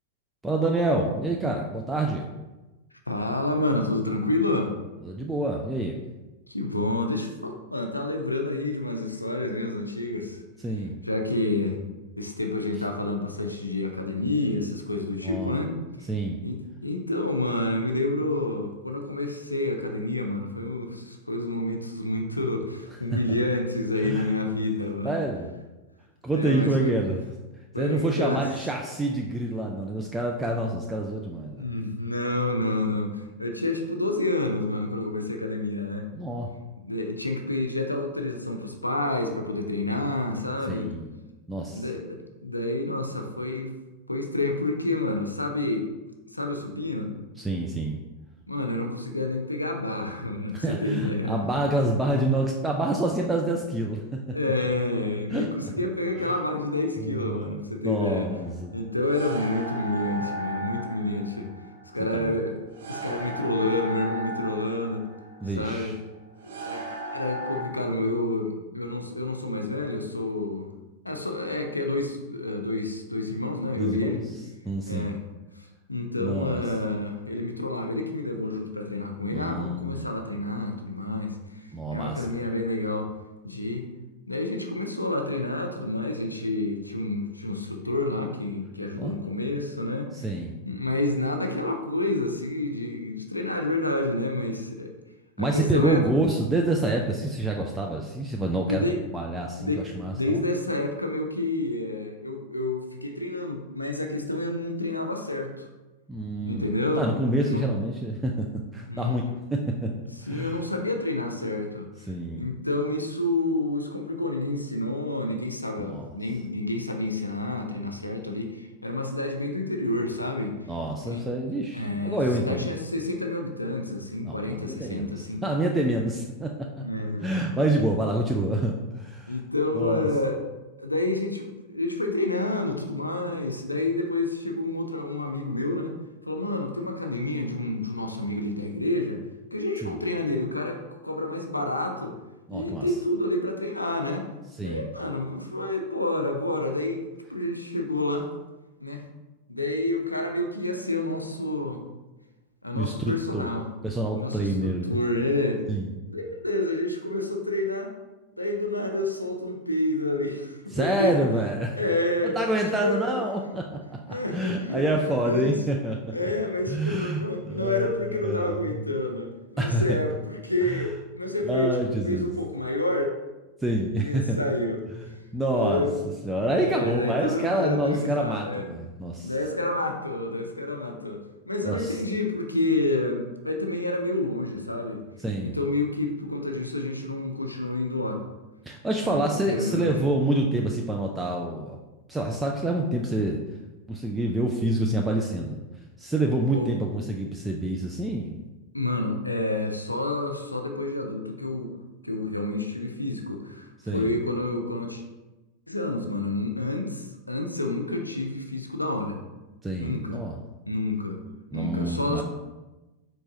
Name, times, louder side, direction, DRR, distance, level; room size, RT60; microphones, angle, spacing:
voice 1, 0.4-2.2 5.0-6.0 10.6-10.9 15.2-15.6 16.1-16.4 23.1-23.2 24.0-24.3 25.0-25.5 26.2-27.2 27.8-31.6 36.1-36.5 40.7-41.1 41.5-41.8 47.4-48.0 50.5-54.2 55.3-55.5 57.0-58.7 62.1-62.4 65.4-65.9 73.7-74.3 74.6-75.1 76.2-76.6 79.3-80.1 81.7-82.2 89.0-89.2 90.1-90.6 95.4-98.8 99.1-100.5 106.1-106.7 107.0-108.5 108.7-109.2 109.5-109.9 110.2-110.6 112.1-112.5 115.8-116.1 120.7-122.7 124.2-126.7 127.2-129.4 129.7-130.1 139.8-140.0 142.5-142.8 144.6-144.9 152.8-153.5 153.8-155.0 155.7-155.9 160.7-161.8 162.2-166.3 166.7-167.9 168.2-168.8 169.6-170.0 170.7-170.9 171.4-172.3 173.6-174.4 175.3-175.9 176.2-179.3 181.6-182.0 185.2-185.5 188.7-191.8 192.1-193.4 193.9-195.6 196.0-198.3 203.8-204.1 209.6-210.4 211.5-212.2, right 1 dB, 10° right, 0 dB, 0.3 m, -27 dB
voice 2, 3.1-4.7 6.5-10.4 11.0-11.8 12.2-15.8 16.4-25.2 26.3-27.1 27.7-28.5 31.6-36.1 36.8-40.9 41.7-43.7 44.1-45.9 46.3-47.1 48.5-51.5 54.3-58.3 58.7-61.5 61.9-62.6 62.9-65.1 65.5-66.0 66.4-70.7 71.0-74.2 74.9-75.2 75.6-81.4 81.9-83.1 83.4-83.8 84.3-90.1 90.7-94.9 95.4-96.1 98.4-99.0 99.6-105.6 106.5-107.1 107.4-107.6 108.9-109.4 110.3-111.9 112.4-120.6 121.0-121.2 121.7-125.4 126.8-127.3 129.3-130.4 130.8-136.0 136.2-139.2 139.5-142.1 142.5-144.3 144.6-147.0 147.3-148.3 148.8-149.1 149.5-151.8 152.6-153.7 154.2-155.6 156.1-157.9 158.4-161.2 161.7-162.4 162.8-163.1 164.1-165.6 166.1-173.1 174.0-174.8 175.5-176.0 176.5-178.7 179.2-185.0 185.4-188.2 189.0-189.9 196.5-196.7 198.7-201.7 202.0-205.0 205.7-209.2 209.8-210.2 210.7-211.2 211.5-212.2, left 2 dB, 85° left, 5 dB, 0.4 m, -29 dB
sound 1, 58.1-67.6, right 1 dB, 65° right, 0.5 m, -36 dB
4.5 x 3.0 x 2.7 m, 1.1 s
figure-of-eight pair, 90°, 0 cm